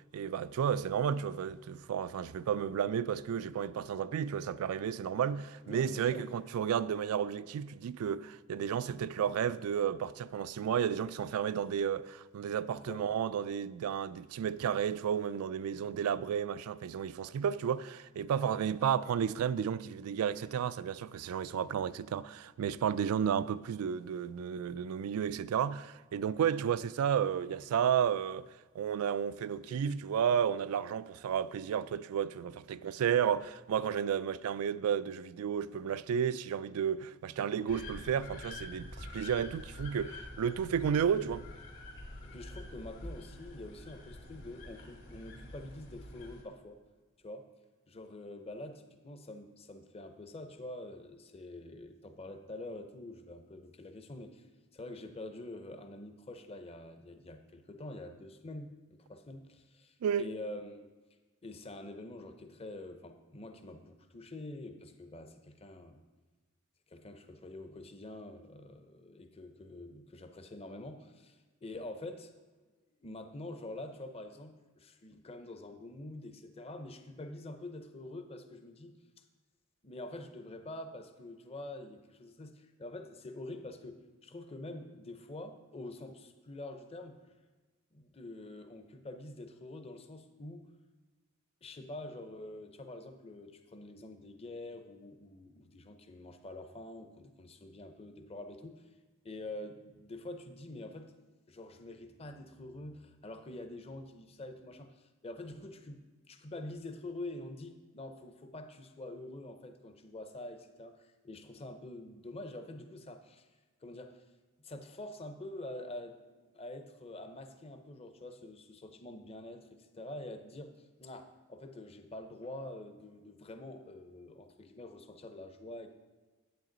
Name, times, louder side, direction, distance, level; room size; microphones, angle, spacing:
voice 1, 0.1-41.4 60.0-60.3, right 8 dB, 90° right, 0.3 m, -32 dB
voice 2, 5.6-6.3 12.7-13.1 29.7-30.0 42.2-46.8 47.2-47.4 47.9-54.5 54.7-60.9 61.4-66.0 66.9-72.3 73.0-79.2 79.8-87.4 87.9-90.7 91.6-98.8 99.2-101.1 101.5-106.0 106.3-113.5 113.8-114.2 114.6-116.2 116.5-120.7 121.0-125.9, left 1 dB, 30° left, 0.7 m, -46 dB
sound 1, 37.7-46.4, left 1 dB, 60° left, 2.4 m, -47 dB
9.0 x 8.5 x 3.9 m
head